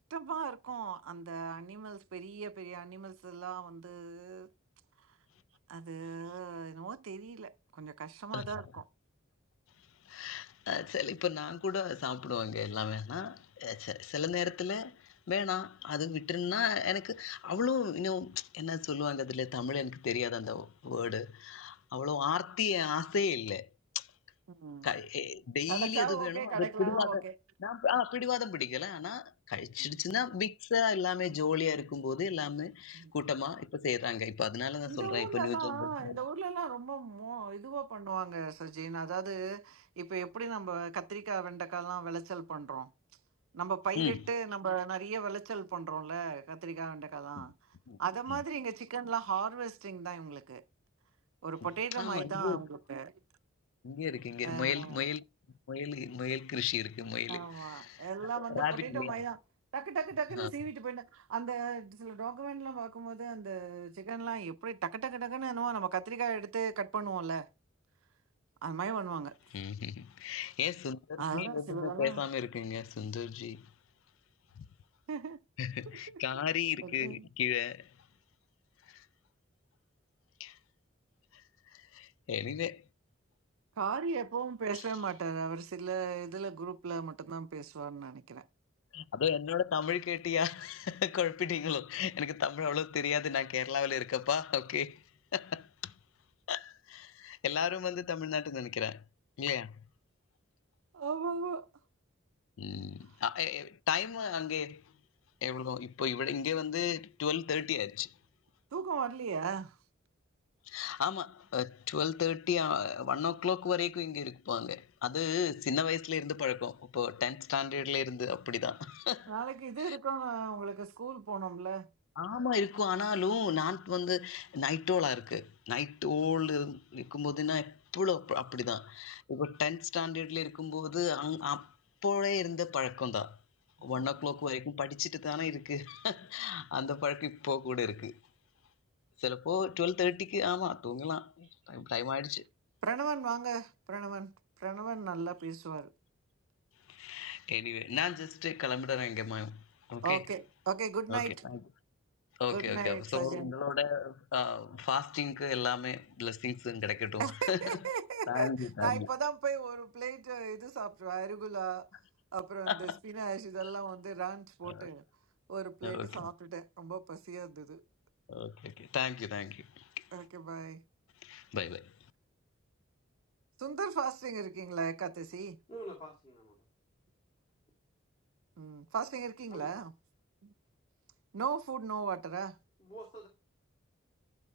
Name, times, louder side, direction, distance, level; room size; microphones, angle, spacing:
voice 1, 0.1-4.5 5.7-8.8 24.6-24.9 25.7-27.3 34.9-42.9 43.5-47.5 48.0-50.6 51.4-53.1 54.4-55.0 57.3-59.4 59.7-67.5 68.6-69.3 71.2-72.2 75.1-75.4 76.1-76.2 76.8-77.2 83.8-88.4 100.9-101.7 108.7-109.7 119.3-121.9 142.8-144.3 144.6-145.9 150.0-151.3 152.5-153.5 157.2-158.5 158.8-161.9 162.3-165.0 165.5-167.8 170.1-170.8 173.6-175.6 178.6-179.9 181.3-182.5, right 6 dB, 85° right, 0.5 m, -37 dB
voice 2, 10.1-23.7 23.9-24.1 24.8-27.2 27.6-36.2 44.0-44.2 47.4-47.5 47.9-48.0 48.3-48.4 51.9-52.7 53.8-55.2 55.7-59.2 60.3-60.5 69.5-73.7 74.6-74.7 75.6-77.9 78.9-79.0 80.4-80.6 81.9-82.8 84.7-84.8 88.9-95.0 95.3-95.9 96.5-99.0 99.4-99.8 102.6-104.8 105.4-108.1 110.7-119.3 119.8-120.0 122.2-131.7 132.0-133.4 133.8-138.2 139.2-142.4 146.9-149.6 149.9-150.3 151.1-151.6 152.4-157.7 158.3-159.1 162.7-163.0 163.6-163.7 164.6-164.9 165.8-166.3 168.3-170.0 171.2-171.9, left 7 dB, 75° left, 0.4 m, -34 dB
voice 3, 175.7-176.6 179.5-179.8 182.8-183.3, right 1 dB, 30° left, 2.0 m, -47 dB
11.5 x 4.5 x 5.4 m
head